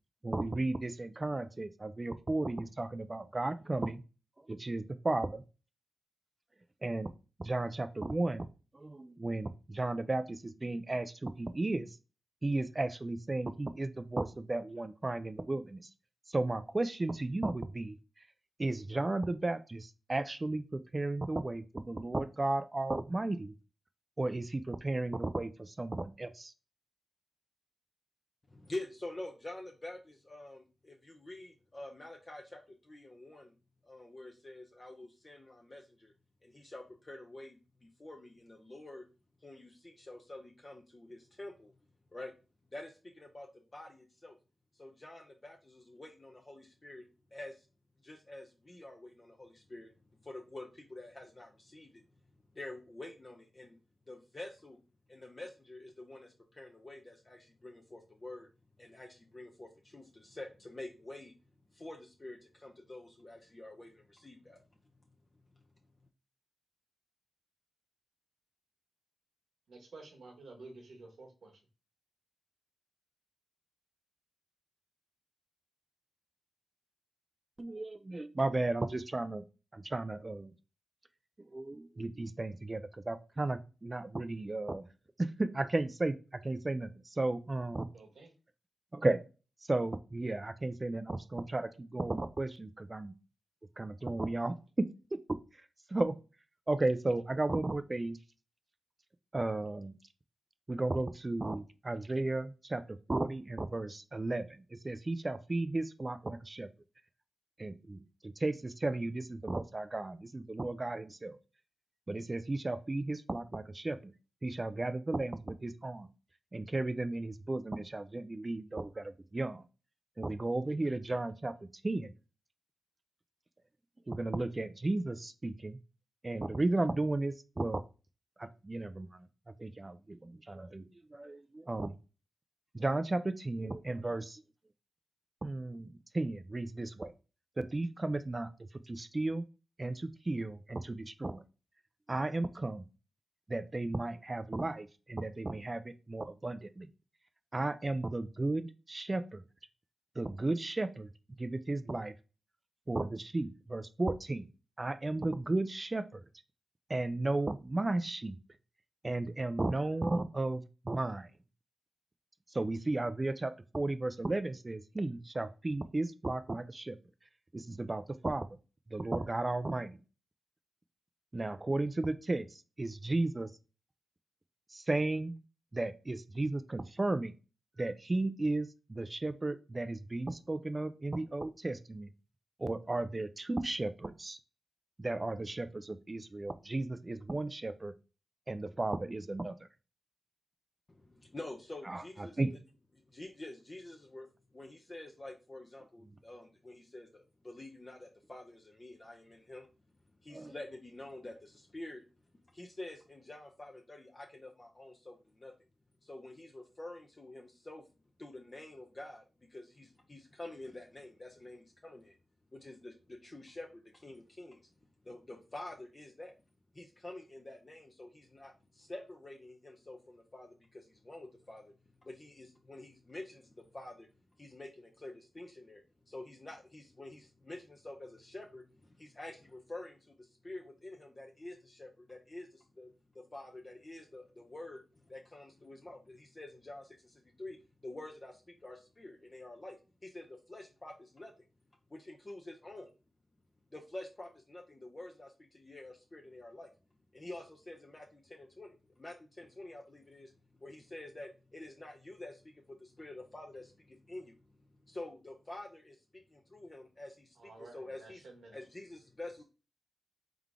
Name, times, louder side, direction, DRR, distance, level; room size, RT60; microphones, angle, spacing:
voice 1, 0.2-4.0 4.5-5.4 6.8-7.1 7.4-8.5 8.7-12.0 12.4-15.9 16.3-18.0 18.6-23.5 24.2-26.5 77.6-79.5 79.7-80.5 81.5-84.9 85.2-87.9 88.9-89.2 89.7-93.1 93.8-95.4 95.9-96.2 96.7-98.2 99.3-99.9 100.7-106.7 107.6-111.4 112.1-114.1 114.4-116.1 116.5-119.6 120.2-121.5 121.8-122.1 124.1-125.8 126.2-127.8 128.4-129.2 129.6-130.9 131.1-132.0 132.7-134.4 135.4-135.9 136.1-137.1 137.6-139.4 139.8-141.4 142.1-142.9 143.5-146.9 147.5-149.4 150.2-151.1 151.4-152.1 152.9-154.4 154.8-156.2 156.9-158.4 159.0-161.3 162.5-167.0 167.5-168.5 168.9-170.0 171.3-173.5 174.7-175.3 175.7-177.3 177.8-182.1 182.6-184.4 185.0-187.9 188.5-189.6 191.9-192.0 192.4-192.5 200.3-200.5, right 2 dB, 30° right, 11 dB, 0.4 m, -34 dB
voice 2, 28.5-33.5 33.8-36.1 36.4-39.0 39.4-41.7 42.1-42.3 42.7-44.4 44.7-47.7 48.0-49.9 50.2-52.0 52.5-53.8 54.1-54.8 55.1-58.5 58.8-61.3 61.7-64.6 65.5-65.6 190.9-192.6 193.1-199.7 200.2-202.1 202.5-205.5 206.0-207.8 208.2-212.2 212.5-216.3 216.7-221.7 222.0-224.1 224.4-241.5 241.9-242.9 243.7-246.7 247.1-250.3 250.6-254.5 254.9-259.4, left 2 dB, 35° left, 1 dB, 0.7 m, -48 dB
voice 3, 69.7-71.5 87.9-88.3 257.4-258.6, right 3 dB, 80° right, 1 dB, 1.4 m, -52 dB
3.7 x 3.5 x 3.5 m, 0.32 s
cardioid pair, 55°, 0 cm